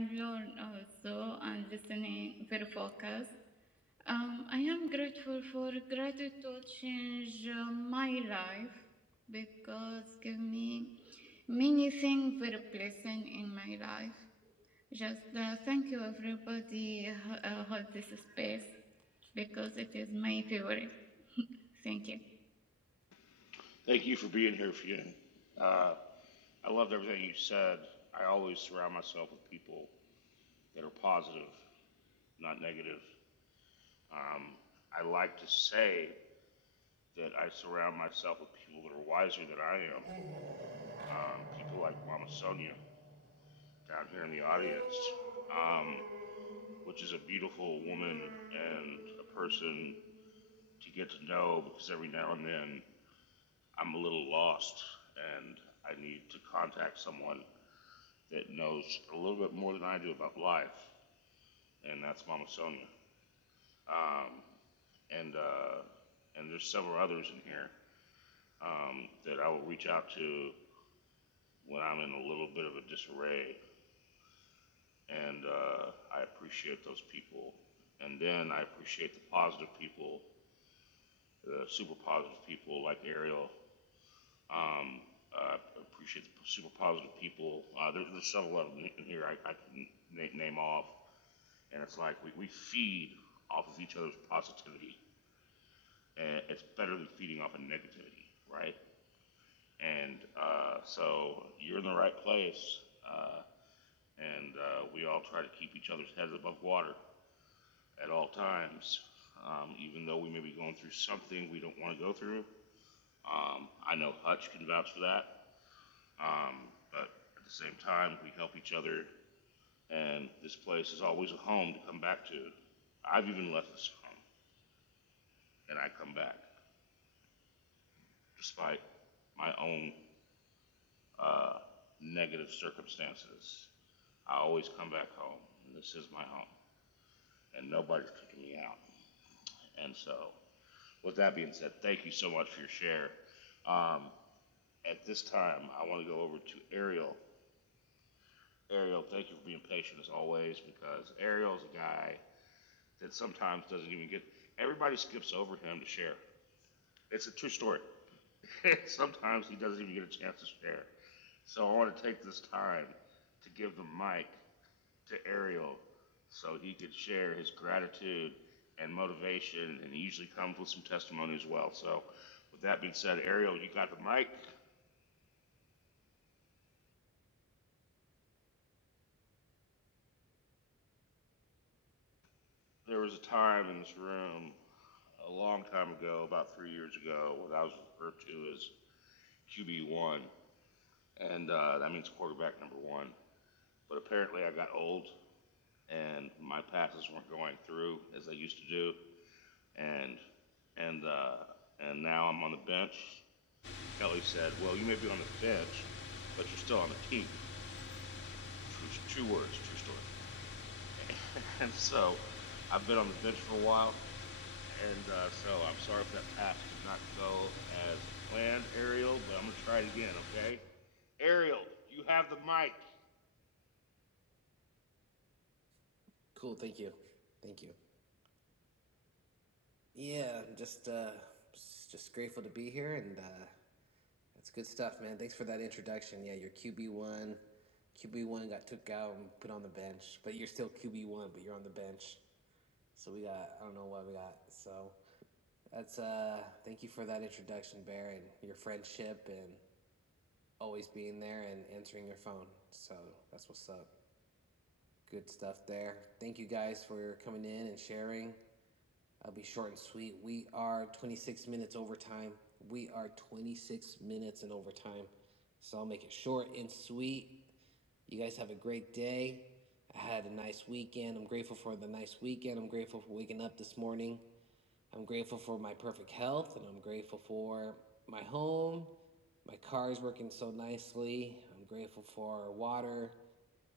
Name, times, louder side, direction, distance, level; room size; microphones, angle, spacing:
voice 1, 0.0-3.3 4.0-8.8 9.3-14.5 14.9-18.6 19.2-20.9 21.3-21.5 21.7-22.2, right 1 dB, 5° right, 1.5 m, -39 dB
voice 2, 23.5-25.2 25.5-26.4 26.6-29.9 30.7-31.6 32.4-33.1 34.1-34.6 34.9-36.2 37.2-40.1 41.1-42.8 43.9-45.2 45.5-46.1 46.8-50.0 50.8-52.8 53.8-57.5 57.9-60.9 61.8-62.9 63.9-64.4 65.1-65.9 66.3-67.8 68.6-70.6 71.6-73.6 75.1-77.6 78.0-80.2 81.4-83.6 84.5-85.0 85.3-90.9 91.7-93.2 93.5-95.0 96.2-98.2 98.5-98.8 99.8-103.4 104.2-107.0 108.0-112.5 113.2-115.3 115.7-115.9 116.2-119.1 119.9-122.5 123.0-124.2 125.7-126.4 128.4-128.9 129.4-130.0 131.2-131.7 132.0-133.7 134.3-136.5 137.5-138.8 139.5-140.4 140.7-144.1 144.8-147.2 148.7-152.2 153.0-154.3 154.6-156.2 157.1-157.9 158.4-162.9 163.4-164.3 165.1-165.8 166.3-168.4 168.8-174.6 182.9-184.6 184.8-188.7 189.5-190.3 191.2-193.2 193.9-195.1 195.9-199.0 199.7-200.3 200.8-201.5 201.8-203.2 203.9-205.9 206.4-207.4 208.7-210.0 211.0-214.0 214.7-220.6 221.2-222.8, left 6 dB, 80° left, 0.8 m, -38 dB
sound 1, 39.8-51.0, right 1 dB, 50° right, 5.5 m, -47 dB
sound 2, 203.6-220.5, left 4 dB, 55° left, 1.8 m, -46 dB
voice 3, 226.4-227.0 227.4-227.8 229.9-233.6 234.5-237.4 238.0-242.2 243.0-245.2 245.7-249.6 250.6-253.8 255.1-258.4 259.2-265.1 265.6-267.3 268.1-269.4 269.9-274.2 274.9-277.8 278.1-278.9 279.5-283.2, right 3 dB, 25° right, 0.7 m, -44 dB
26.5 x 22.5 x 5.9 m
head